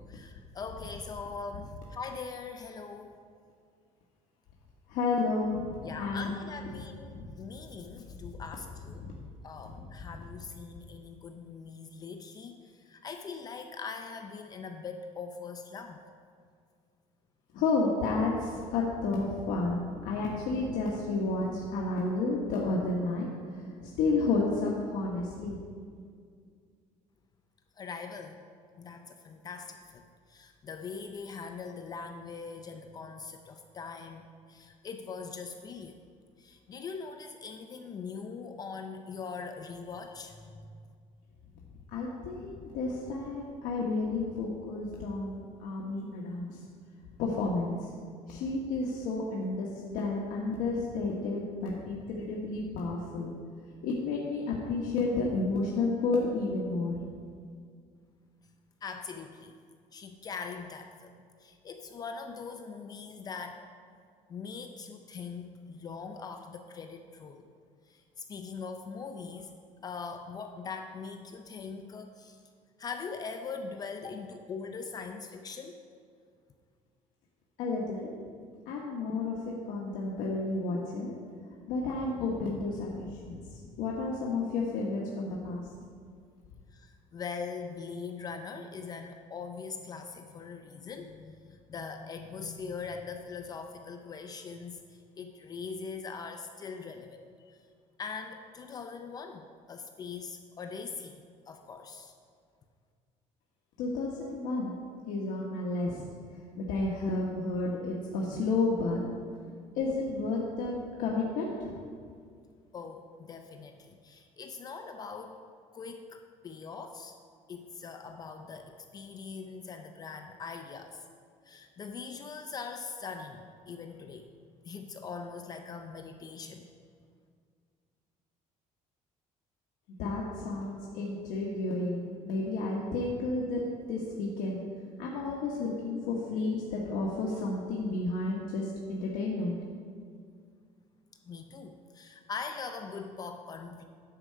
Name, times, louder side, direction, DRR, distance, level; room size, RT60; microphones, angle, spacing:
voice 1, 0.0-3.1 5.8-9.0 9.4-16.0 27.8-28.4 28.8-36.0 36.4-40.7 58.8-59.5 59.9-61.1 61.4-63.6 64.3-67.4 67.9-69.5 69.8-72.4 72.8-75.8 86.7-97.2 97.5-97.6 98.0-102.1 112.7-115.4 115.7-117.2 117.5-121.1 121.4-124.2 124.6-126.7 141.3-143.8, left 5 dB, 30° left, 5 dB, 0.4 m, -42 dB
voice 2, 4.9-6.4 7.1-7.3 9.0-9.1 9.7-9.8 17.5-23.3 23.5-25.6 41.9-46.6 47.2-47.9 48.3-49.7 49.9-53.3 53.8-57.0 77.6-78.1 78.7-81.1 81.7-85.6 103.8-104.7 105.1-106.0 106.5-109.1 109.8-111.8 130.0-133.6 133.9-134.6 135.0-139.6, left 3 dB, 80° left, -3 dB, 1.1 m, -31 dB
9.9 x 4.7 x 6.6 m, 2.1 s
cardioid pair, 170°, 14 cm